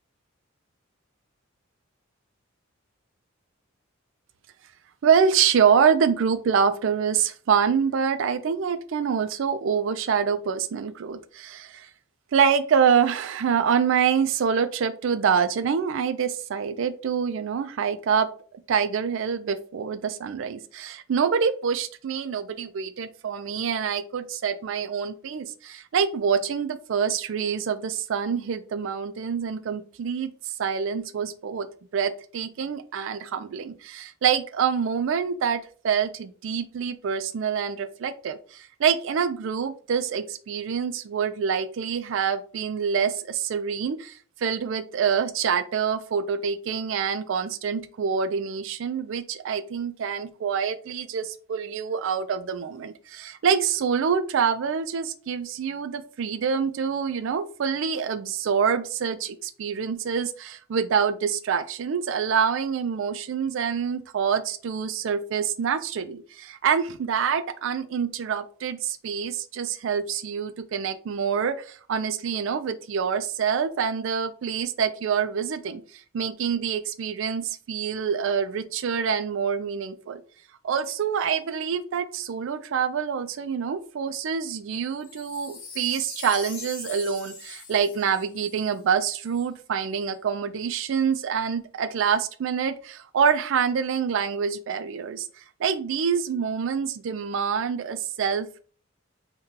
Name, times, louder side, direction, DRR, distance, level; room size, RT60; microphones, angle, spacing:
voice 1, 5.0-11.9 12.3-18.3 18.7-31.7 31.9-80.2 80.6-95.3 95.6-98.6, right 7 dB, 65° right, 11 dB, 0.3 m, -26 dB
Wind chime, 85.0-89.4 89.9-90.0, left 5 dB, 40° left, 0.6 m, -42 dB
2.7 x 2.2 x 3.7 m, 0.42 s
head